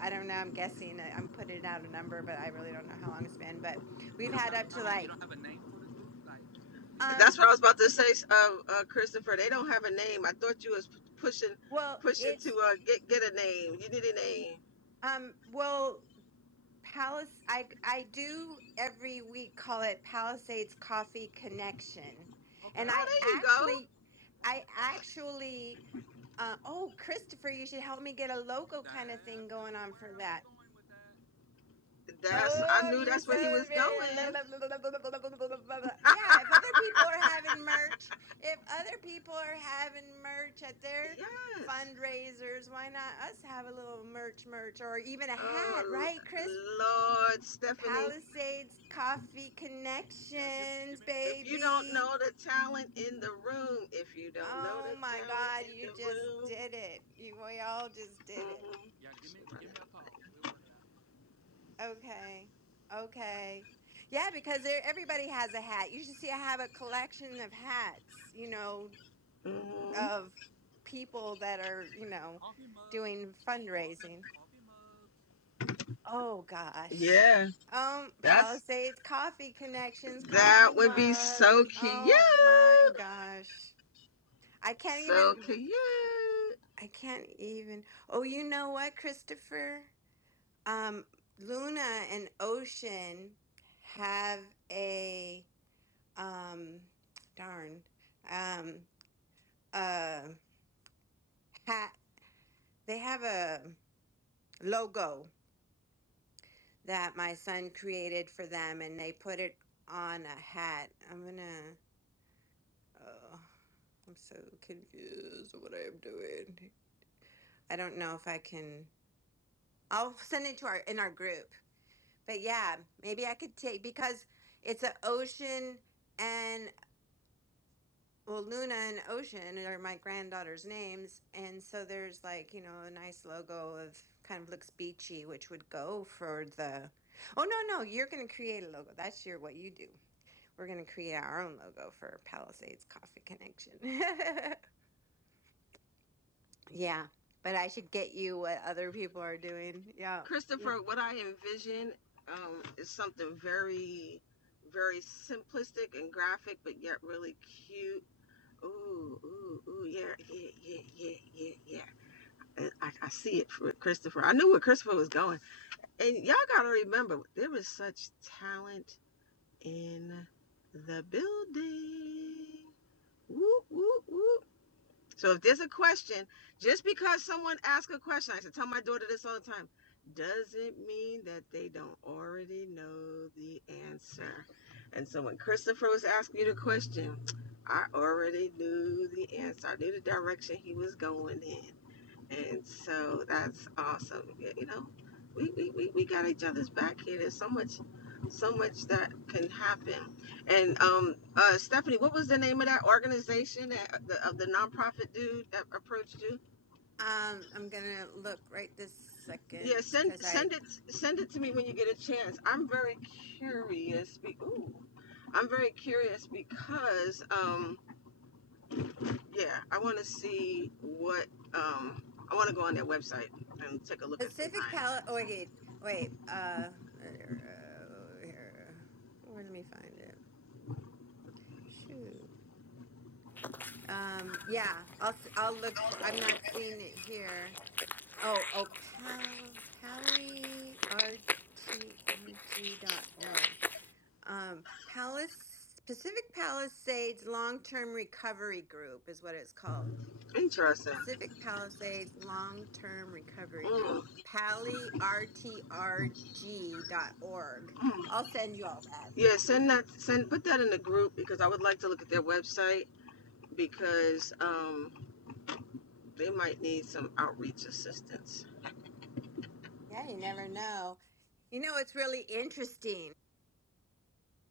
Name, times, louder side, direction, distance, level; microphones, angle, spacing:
voice 1, 0.0-5.1 7.0-7.3 11.7-12.4 15.0-16.0 16.8-23.8 24.4-25.8 26.4-30.4 32.3-38.1 38.4-41.3 41.7-46.8 47.8-52.1 54.4-56.2 56.5-58.7 61.8-62.5 62.9-68.0 68.3-69.0 69.9-70.3 70.9-72.4 72.9-74.2 76.0-77.2 77.7-81.5 81.8-83.7 84.4-85.3 86.8-89.9 90.7-91.1 91.4-93.3 93.6-95.4 96.2-96.9 97.4-97.8 98.2-98.9 99.7-100.4 101.7-102.0 102.2-102.3 102.9-103.8 104.6-105.3 106.4-109.5 109.9-111.8 112.9-113.6 114.1-116.7 117.2-118.9 119.9-121.6 122.3-125.8 126.2-126.7 128.3-139.9 140.3-143.0 143.3-144.6 146.7-147.1 147.4-150.3 150.6-150.7 207.0-209.8 210.1-210.5 224.2-225.5 225.8-228.9 229.2-230.1 231.7-232.3 233.9-237.6 238.2-241.2 241.6-243.9 244.2-250.0 251.1-257.7 258.1-259.1 269.9-271.0 271.5-273.1, right 2 dB, 15° right, 7.3 m, -40 dB
voice 2, 0.5-4.4 6.0-6.2 6.7-11.7 12.0-14.6 22.2-22.4 22.9-23.8 25.7-26.3 32.1-34.3 36.0-37.8 41.2-41.7 45.4-46.1 46.4-48.1 51.2-55.5 55.8-56.5 58.4-58.9 59.5-59.7 60.4-60.5 69.4-70.1 75.6-76.0 76.9-77.5 78.2-78.5 80.2-83.0 85.1-86.6 150.3-152.0 152.3-154.2 154.7-158.0 158.6-162.3 162.6-168.8 169.6-170.3 170.7-172.7 173.3-174.4 175.2-179.7 180.2-206.4 209.3-210.6 210.9-218.0 218.2-218.3 218.7-224.8 225.7-226.1 226.5-226.7 227.0-230.1 230.4-233.9 234.2-234.5 235.8-236.1 236.4-236.5 242.9-243.4 244.7-244.9 249.7-251.1 252.3-252.4 252.9-254.2 254.7-255.0 255.7-256.2 256.7-256.9 257.5-258.1 259.0-270.6, left 5 dB, 70° left, 0.9 m, -32 dB
voice 3, 4.2-6.5 6.8-7.2 22.6-23.0 24.4-24.5 28.8-31.2 37.8-37.9 50.3-50.7 51.0-51.1 59.0-60.8 72.4-73.1 73.8-75.1, right 3 dB, 85° right, 7.1 m, -52 dB
sound 1, 233.4-243.9, left 2 dB, 10° left, 1.0 m, -40 dB
head